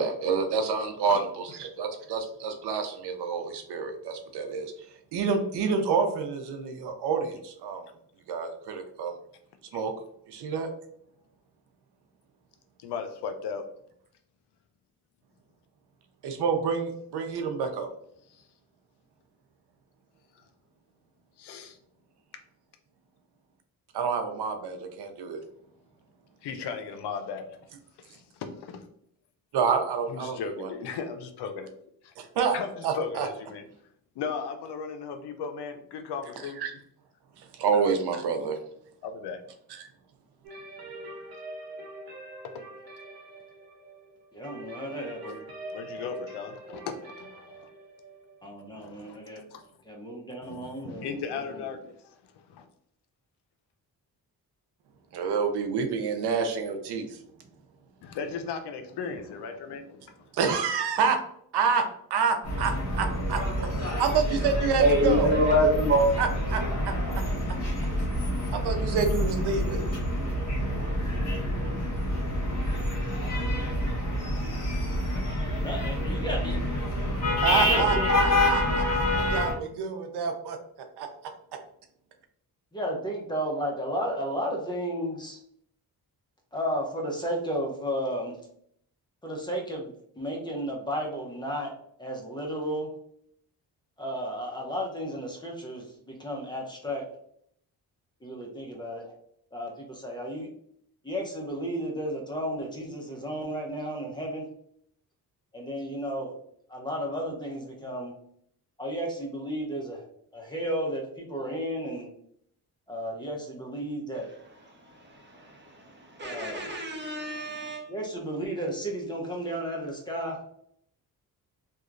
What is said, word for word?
Uh, that's unpardonable. That's that's that's blasphemy of the Holy Spirit. That's what that is. Edom, Edom's orphan is in the uh, audience. Um, you guys, critic, um, Smoke. You see that? You might have swiped out. Hey, Smoke, bring bring Edom back up. I don't have a mod badge. I can't do it. He's trying to get a mod badge. No, I, I don't. I'm just joking. I'm just poking it. I'm just poking at you, man. No, I'm gonna run into Home Depot, man. Good conversation. Always, my brother. I'll be back. Yeah, whatever. Where'd you go, Rashawn? I don't know, man. I got got moved down along into outer darkness. There will be weeping and gnashing of teeth. That's just not going to experience it, right, Jermaine? I thought you said you had to go. I thought you said you was leaving. You got me. You got me good with that one. Yeah, I think though, like a lot, a lot of things, uh, for the sake of, um, for the sake of making the Bible not as literal, uh, a lot of things in the scriptures become abstract. If you really think about it, uh, people say, "Are you, you actually believe that there's a throne that Jesus is on right now in heaven?" And then you know, a lot of other things become, "Are you actually believe there's a, a hell that people are in?" And Uh, you actually believe that uh, you actually believe that a city's gonna come down out of the sky.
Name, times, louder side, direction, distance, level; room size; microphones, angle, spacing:
voice 1, 0.0-4.7 5.1-7.9 8.3-9.2 9.7-9.9 10.3-10.7 16.2-17.9 23.9-25.4 29.5-30.7 32.2-32.6 32.8-33.3 36.6-36.7 37.4-38.6 39.8-39.9 55.1-57.2 60.3-61.2 61.5-61.8 62.1-63.4 63.8-65.3 66.2-66.6 68.5-69.8 77.4-78.8 79.2-80.6 81.0-81.1, right 5 dB, 80° right, 0.6 m, -28 dB
voice 2, 12.8-13.6 18.3-18.4 21.4-21.8 26.4-27.5 28.0-28.9 30.1-31.7 32.0-32.1 32.5-33.6 34.2-36.6 37.7-37.8 39.0-39.4 45.2-45.4 45.7-47.7 48.7-49.6 50.4-52.7 58.0-60.1 60.4-60.5 62.8-63.0 70.3-70.8, left 6 dB, 80° left, 0.5 m, -37 dB
sound 1, 40.4-50.1, right 1 dB, 60° right, 0.9 m, -44 dB
voice 3, 44.3-45.4 46.0-46.1 48.4-49.4 49.8-51.7 75.6-76.7 77.7-78.1 78.7-78.8 82.7-85.4 86.5-88.3 89.2-91.7 92.0-92.9 94.0-97.0 98.2-99.1 99.5-100.5 101.0-104.5 105.5-106.3 106.7-108.1 108.8-110.1 110.3-112.1 112.9-114.3 116.2-116.7 117.9-120.4, equal, 10° left, 0.6 m, -33 dB
sound 2, 62.4-79.5, left 1 dB, 40° left, 1.4 m, -27 dB
voice 4, 64.8-66.1 115.1-115.7 116.2-117.8, right 1 dB, 25° right, 0.8 m, -25 dB
2.9 x 2.3 x 2.4 m
cardioid pair, 90°, 39 cm